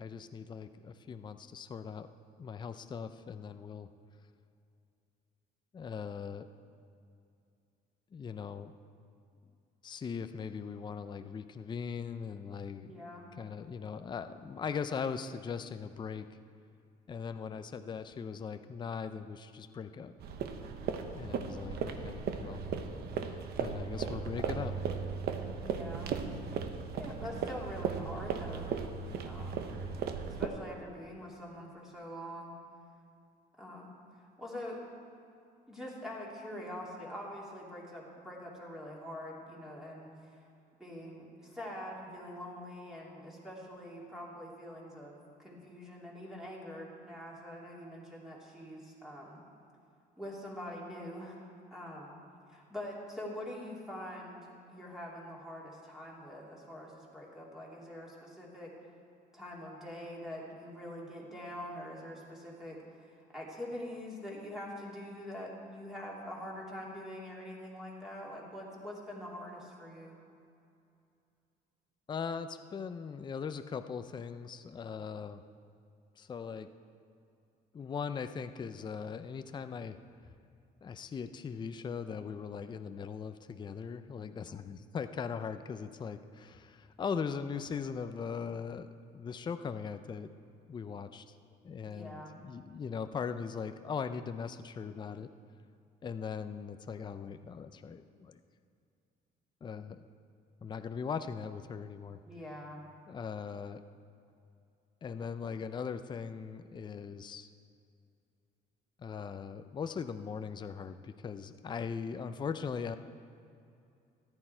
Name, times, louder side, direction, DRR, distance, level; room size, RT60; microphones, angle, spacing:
voice 1, 0.0-2.1 2.4-3.9 5.7-6.5 8.1-8.7 9.8-12.9 13.4-16.3 17.1-20.1 21.1-22.6 23.6-24.8 29.7-30.0 72.1-75.4 76.2-76.7 77.7-80.0 80.8-90.3 90.7-91.3 91.6-95.3 96.0-98.4 99.6-100.1 100.6-102.2 103.1-103.8 105.0-107.5 109.0-113.0, left 6 dB, 25° left, 10 dB, 0.5 m, -40 dB
voice 2, 12.8-13.3 25.6-26.2 27.0-28.8 29.2-29.7 30.3-32.6 33.6-34.8 35.7-40.4 40.8-49.4 50.2-51.4 51.7-52.2 52.5-58.7 59.3-70.1 91.8-92.3 102.3-102.8, left 1 dB, ahead, -5 dB, 2.7 m, -44 dB
sound 1, 20.2-30.5, right 6 dB, 70° right, 0.9 m, -36 dB
14.0 x 11.0 x 4.5 m, 2.5 s
cardioid pair, 110°, 17 cm